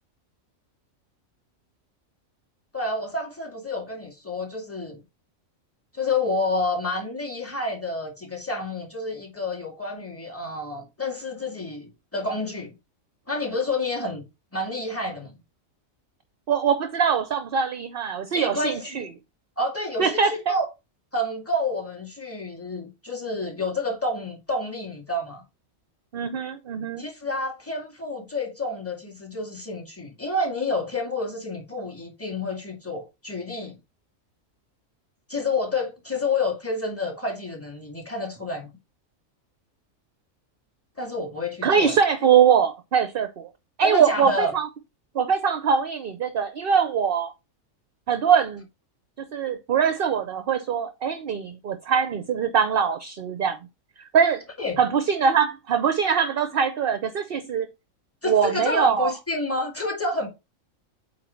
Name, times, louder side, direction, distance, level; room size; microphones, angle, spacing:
voice 1, 2.7-5.0 5.9-12.7 13.3-15.3 18.3-19.1 19.6-20.7 21.1-25.4 27.0-33.8 35.3-38.7 41.0-42.0 43.8-44.5 54.6-54.8 58.2-60.3, left 2 dB, 10° left, 2.1 m, -29 dB
voice 2, 16.5-19.1 20.0-20.5 26.1-27.0 41.6-43.5 43.8-44.7 45.1-47.3 48.1-48.6 49.2-53.6 54.1-54.4 54.8-57.7 58.2-59.1, right 7 dB, 50° right, 0.8 m, -22 dB
8.4 x 3.1 x 5.6 m
omnidirectional pair, 1.4 m